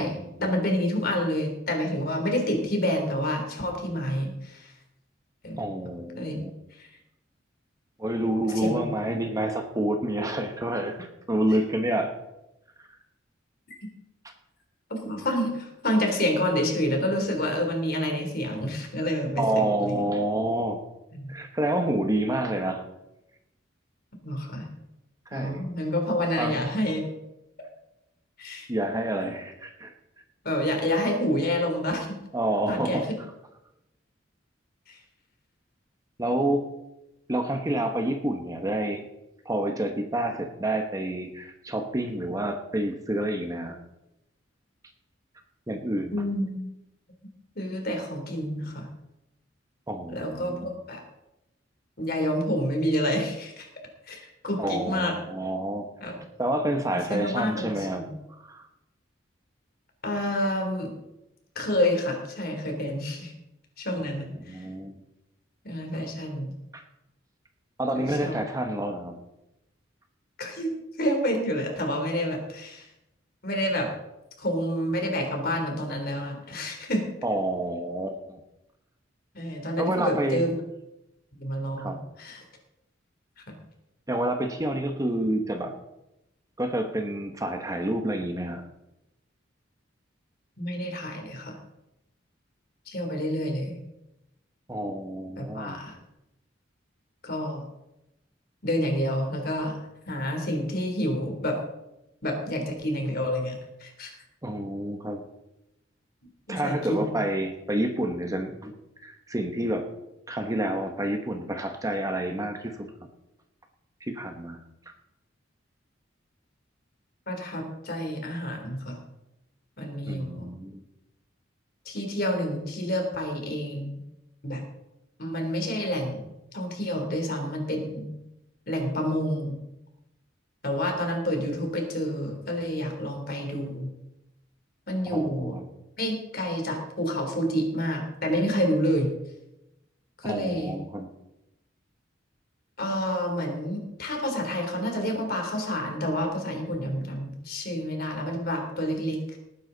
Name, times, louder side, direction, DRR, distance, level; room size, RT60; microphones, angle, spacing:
voice 1, 0.0-4.7 5.4-5.6 6.2-6.4 6.8-6.9 8.6-8.8 13.7-13.8 14.9-20.1 21.1-21.3 24.2-24.7 25.3-27.1 28.4-28.7 29.2-29.3 30.4-32.2 32.7-33.0 34.9-35.0 46.1-46.7 47.5-48.9 50.1-51.0 52.0-53.7 54.1-55.1 56.0-56.2 57.1-58.1 60.0-60.9 61.5-63.3 63.8-64.6 65.6-66.5 67.9-68.4 70.4-72.9 73.4-73.9 74.4-77.1 79.3-80.5 81.4-82.4 83.4-83.5 90.6-91.6 92.9-93.8 95.4-96.0 97.2-97.6 98.6-99.8 100.1-101.6 102.2-104.1 106.5-107.2 117.3-119.0 119.8-120.5 121.8-124.0 124.4-124.6 125.2-126.2 126.5-128.1 128.7-129.6 130.6-133.9 134.9-135.6 136.0-139.1 140.2-140.8 142.8-149.4, equal, 50° left, 3 dB, 3.3 m, -28 dB
voice 2, 5.6-6.5 8.0-12.1 19.4-20.8 21.3-22.8 25.3-25.6 26.4-26.6 28.7-29.9 32.3-33.1 36.2-36.7 37.3-39.1 39.4-43.8 45.7-46.2 49.9-50.7 54.6-55.9 56.4-58.7 64.0-65.0 66.7-66.8 67.8-69.2 77.2-78.4 79.8-80.4 81.8-82.0 84.1-85.8 86.6-88.6 94.7-95.8 104.4-105.2 106.5-108.7 109.0-109.8 110.3-112.9 114.0-114.6 120.1-120.8 135.1-135.6 140.2-141.1, right 1 dB, 20° right, 5 dB, 1.1 m, -28 dB
19.0 x 9.7 x 4.0 m, 0.90 s
head